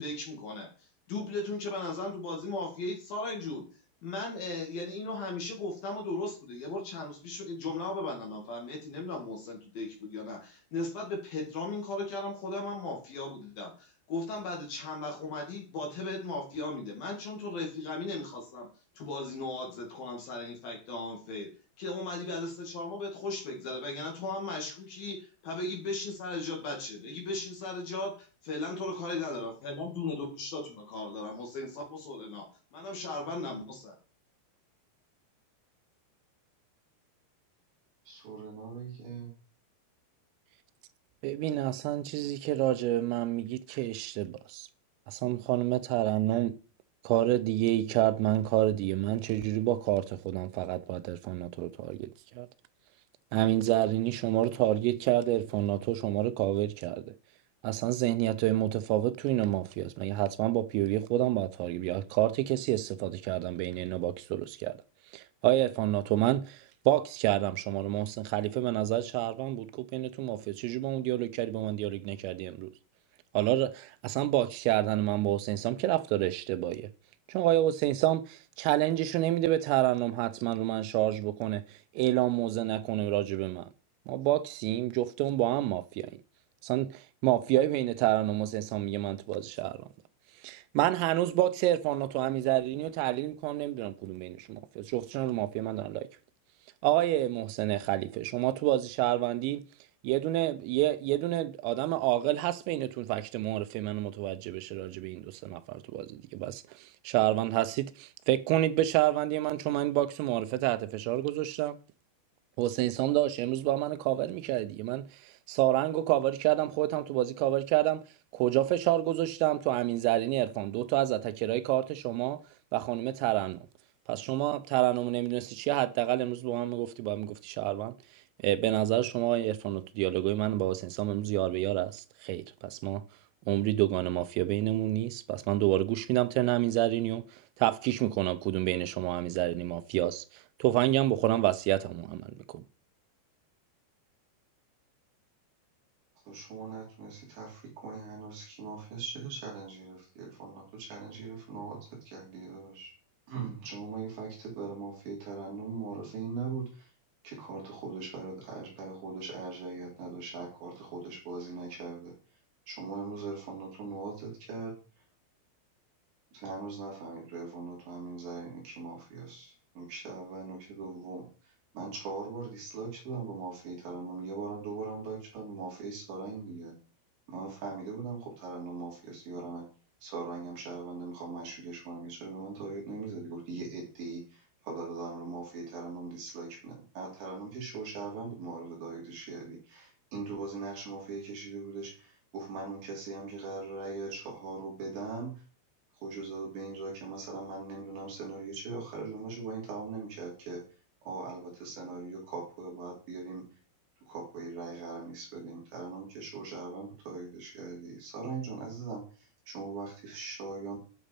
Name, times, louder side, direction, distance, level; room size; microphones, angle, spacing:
voice 1, 0.0-3.6 4.0-18.7 18.9-21.5 21.8-32.4 32.7-34.0, left 2 dB, 55° left, 3.4 m, -37 dB
voice 2, 38.1-39.3 146.3-152.9 153.3-156.9 157.2-162.1 162.7-164.7 166.3-171.3 171.7-176.7 177.3-179.7 180.0-195.4 196.0-200.6 201.0-203.4 204.1-210.8, right 4 dB, 65° right, 5.4 m, -40 dB
voice 3, 41.2-44.7 45.1-46.6 47.0-52.1 52.3-52.5 53.3-57.1 57.6-64.8 65.1-72.7 73.3-76.9 77.3-83.7 84.1-86.1 86.6-89.8 90.4-96.1 96.8-99.7 100.0-111.8 112.6-118.0 118.3-122.4 122.7-123.6 124.1-127.9 128.4-133.1 133.5-142.3, right 15 dB, 90° right, 3.3 m, -28 dB
11.0 x 6.2 x 4.2 m
omnidirectional pair, 5.8 m